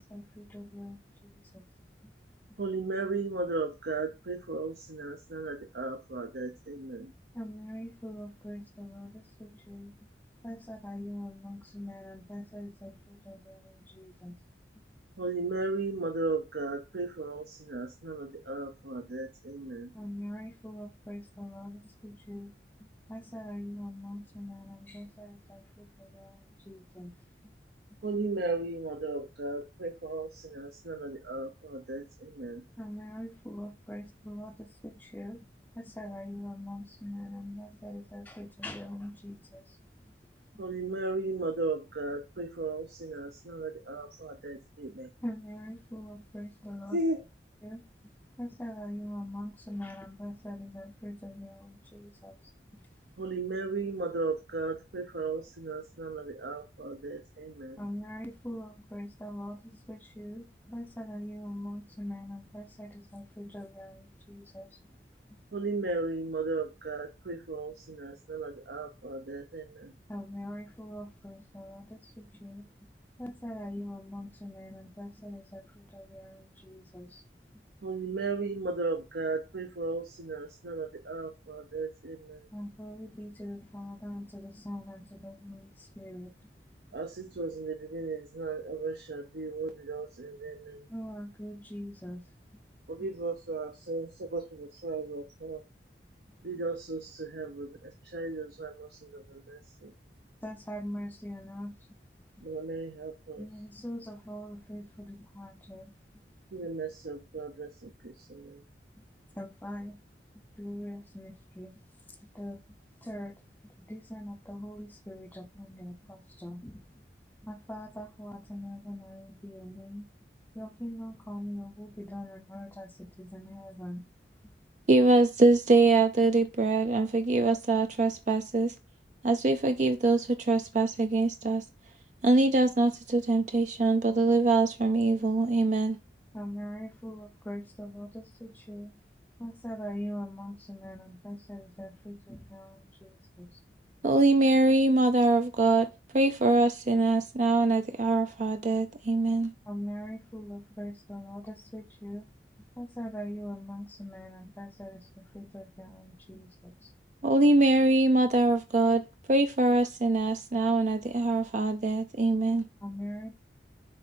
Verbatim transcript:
Holy Mary, Mother of God, pray for us sinners now at the hour of our death. Amen. Hail Mary, full of grace, the Lord is with you. Blessed are you amongst men, and blessed is the fruit of your womb, Jesus. Holy Mary, Mother of God, pray for us sinners now at the hour of our death. Amen. Hail Mary, full of grace, the Lord is with you. Blessed are you amongst men, and blessed is the fruit of your womb, Jesus. Holy Mary, Mother of God, pray for us sinners now at the hour of our death. Amen. Hail Mary, full of grace, the Lord is with you. Blessed are you amongst men, and blessed is the fruit of your womb, Jesus. Holy Mary, Mother of God, pray for us sinners now at the hour of our death. Amen. Hail Mary, full of grace, the Lord is with you. Blessed are you amongst men, and blessed is the fruit of your womb, Jesus. Holy Mary, Mother of God, pray for us sinners now at the hour of our death. Amen. Hail Mary, full of grace, the Lord is with you. Blessed are you amongst men, and blessed is the fruit of your womb, Jesus. Holy Mary, Mother of God, pray for us sinners now at the hour of our death. Amen. Hail Mary, full of grace, the Lord is with you. Blessed are you amongst men, and blessed is the fruit of your womb, Jesus. Holy Mary, Mother of God, pray for us sinners now at the hour of our death. Amen. And glory be to the Father, and to the Son, and to the Holy Spirit. As it was in the beginning, is now, and ever shall be, world without end. Amen. O our good Jesus, forgive us our sins, save us from the fires of hell. Lead our souls to heaven, especially those who are most in need of mercy. Thus have mercy on us. Mother Mary, help us. And the souls of all the faithful departed, through the mercy of God, rest in peace. Amen. The five glorious mystery. The third, the descent of the Holy Spirit upon the apostle. Our Father who art in heaven, hallowed be your name. Your kingdom come, your will be done on earth as it is in heaven. Give us this day our daily bread, and forgive us our trespasses, as we forgive those who trespass against us. And lead us not into temptation, but deliver us from evil. Amen. Hail Mary, full of grace, the Lord is with you. Blessed are you amongst men, and blessed is the fruit of your womb, Jesus. Holy Mary, Mother of God, pray for us sinners, now and at the hour of our death. Amen. Hail Mary, full of grace, the Lord is with you. Blessed are you amongst men, and blessed is the fruit of your womb, Jesus. Holy Mary, Mother of God, pray for us sinners, now and at the hour of our death. Amen. Hail Mary,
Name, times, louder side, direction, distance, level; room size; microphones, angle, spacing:
voice 1, 0.0-1.7 2.0-2.1 7.3-9.9 10.4-14.4 19.9-22.5 23.1-27.1 32.8-35.4 35.7-39.8 45.2-47.0 47.6-47.8 48.4-52.4 57.8-64.8 65.3-65.4 70.1-72.7 73.2-77.2 82.5-86.3 90.9-92.2 100.4-101.7 103.4-105.9 109.4-110.0 110.6-111.7 112.1-112.6 113.0-113.4 113.8-116.8 117.4-120.1 120.5-124.0 136.3-138.9 139.4-143.6 149.7-152.3 152.8-156.9 162.8-163.3, equal, 10° left, 0.5 m, -42 dB
voice 2, 2.6-7.1 15.2-19.9 28.0-32.6 40.6-45.1 46.9-47.2 53.2-57.8 65.5-69.9 77.8-82.5 86.9-90.9 92.9-95.6 96.4-99.9 102.4-103.5 106.5-108.6, right 3 dB, 65° right, 0.8 m, -36 dB
voice 3, 124.9-128.7 129.2-131.6 132.2-136.0 144.0-149.5 157.2-162.6, right 2 dB, 40° right, 0.4 m, -24 dB
10.0 x 3.6 x 4.4 m
head